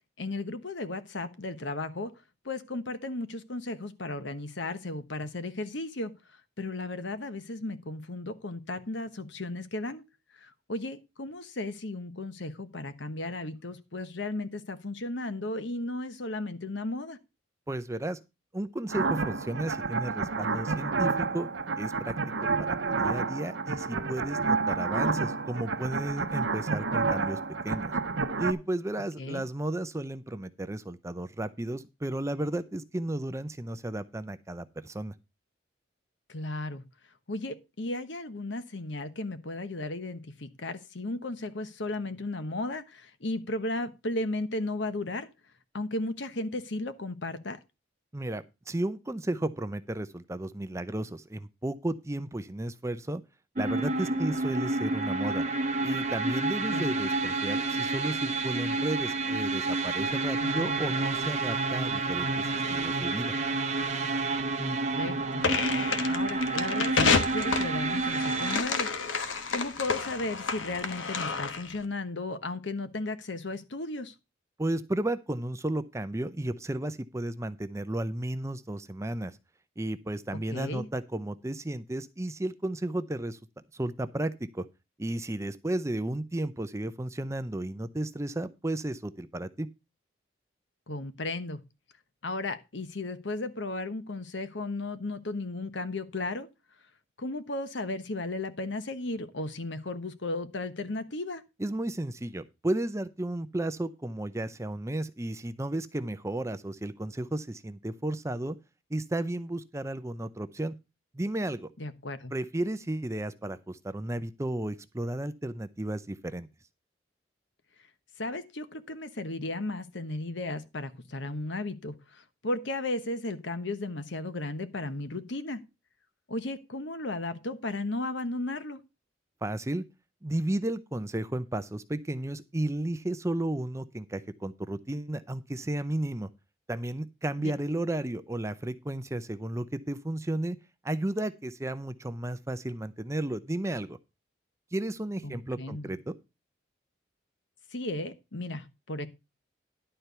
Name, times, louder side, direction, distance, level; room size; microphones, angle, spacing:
voice 1, 0.2-2.1 2.4-6.1 6.6-10.0 10.4-17.2 29.2-29.4 36.3-36.8 37.3-45.3 45.7-47.6 56.7-56.9 60.4-60.9 64.6-65.5 66.1-68.9 69.5-74.1 80.5-80.9 90.9-91.6 92.2-96.5 97.2-101.4 111.8-112.3 118.2-125.6 126.3-128.8 137.4-137.5 145.2-145.9 147.7-149.1, left 2 dB, 70° left, 1.1 m, -35 dB
voice 2, 17.7-18.2 18.5-21.5 21.8-22.2 22.4-27.9 28.4-35.1 48.1-53.2 53.6-55.4 55.8-63.3 74.6-79.4 79.8-83.4 83.7-84.6 85.0-89.7 101.6-108.6 108.9-110.7 111.1-111.7 112.3-116.5 129.4-129.8 130.2-136.3 136.7-140.6 140.8-144.0 144.7-146.2, right 1 dB, 15° right, 0.5 m, -33 dB
sound 1, 18.9-28.5, right 4 dB, 70° right, 0.8 m, -30 dB
sound 2, 53.6-68.6, right 3 dB, 35° right, 1.1 m, -29 dB
sound 3, 65.4-71.8, left 4 dB, 90° left, 1.3 m, -29 dB
11.5 x 4.5 x 6.7 m
head